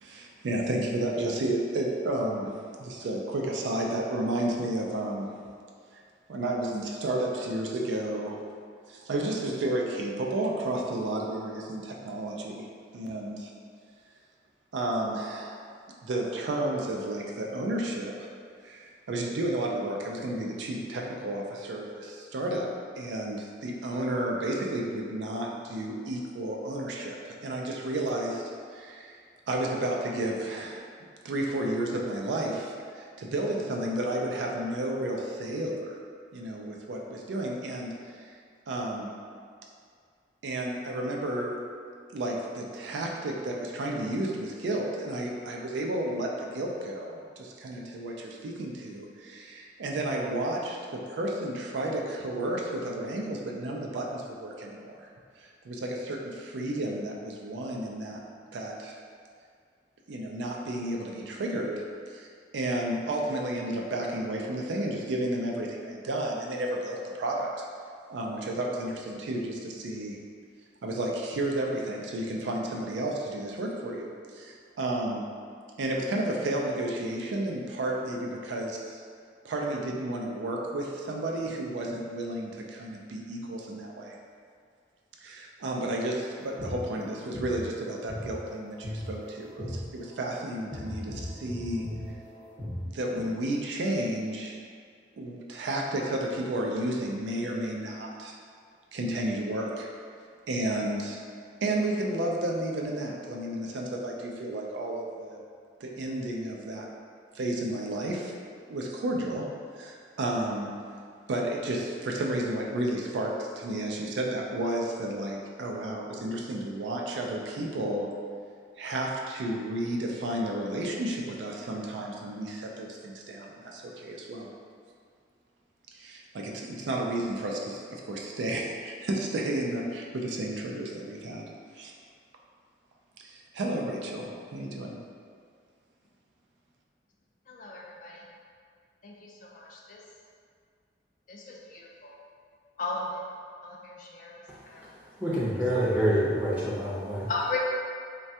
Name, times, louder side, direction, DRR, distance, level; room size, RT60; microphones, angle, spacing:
voice 1, 0.0-5.3 6.3-8.4 8.9-12.7 12.9-13.5 14.7-15.6 16.0-18.3 18.6-22.7 23.0-29.2 29.5-30.8 31.2-36.0 36.3-38.3 38.7-39.1 40.4-41.6 42.1-55.1 55.4-58.2 58.5-59.0 60.1-62.3 62.5-67.6 68.1-70.2 70.8-75.3 75.8-79.0 79.4-84.2 85.2-91.9 92.9-94.6 95.2-98.3 98.9-99.9 100.5-101.2 101.6-105.4 105.8-106.9 107.3-108.3 108.7-109.5 109.7-110.7 111.3-118.1 118.8-124.5 125.9-131.5 131.7-131.9 133.2-135.0, right 1 dB, 85° right, 0 dB, 0.4 m, -32 dB
sound 1, 86.4-93.4, left 1 dB, 40° right, 0.9 m, -38 dB
voice 2, 137.5-138.2 139.0-139.1 139.6-140.0 141.3-141.5 142.0-142.1 142.8-143.2 143.6-144.4 144.7-144.8 147.3-147.6, left 3 dB, 45° left, -2 dB, 0.3 m, -34 dB
voice 3, 145.2-147.3, equal, 10° right, -8 dB, 0.6 m, -26 dB
3.2 x 2.2 x 2.7 m, 2.2 s
head